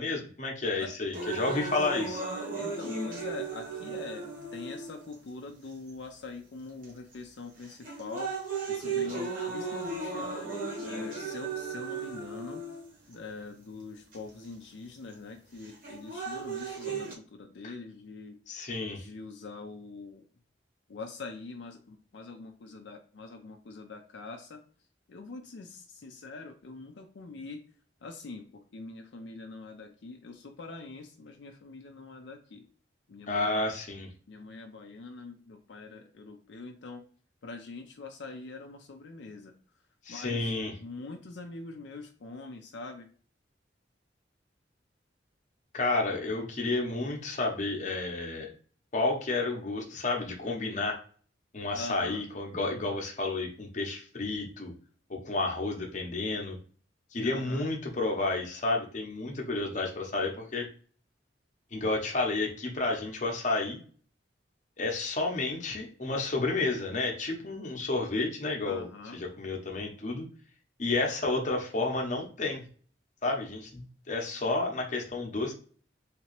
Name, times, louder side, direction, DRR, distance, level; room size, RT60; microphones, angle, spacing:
voice 1, 0.0-2.2 18.5-19.0 33.3-34.1 40.1-40.7 45.7-48.5 48.9-51.0 51.5-54.7 55.1-56.6 57.1-60.7 61.7-63.8 64.8-70.2 70.8-72.6 73.2-75.5, left 3 dB, 45° left, 2 dB, 0.8 m, -31 dB
sound 1, 1.1-5.2 5.9-6.0 6.8-7.1 7.6-13.1 14.1-14.2 15.6-17.1, right 4 dB, 50° right, 1.0 m, -35 dB
voice 2, 2.6-8.3 8.7-10.3 10.8-12.6 13.1-18.4 18.9-20.3 20.9-24.6 25.1-27.6 28.0-32.7 33.1-33.6 34.3-37.1 37.4-39.5 40.1-43.1 51.7-52.2 57.2-57.7 68.7-69.2, left 3 dB, 75° left, 3 dB, 0.5 m, -44 dB
3.3 x 2.9 x 3.0 m, 0.42 s
head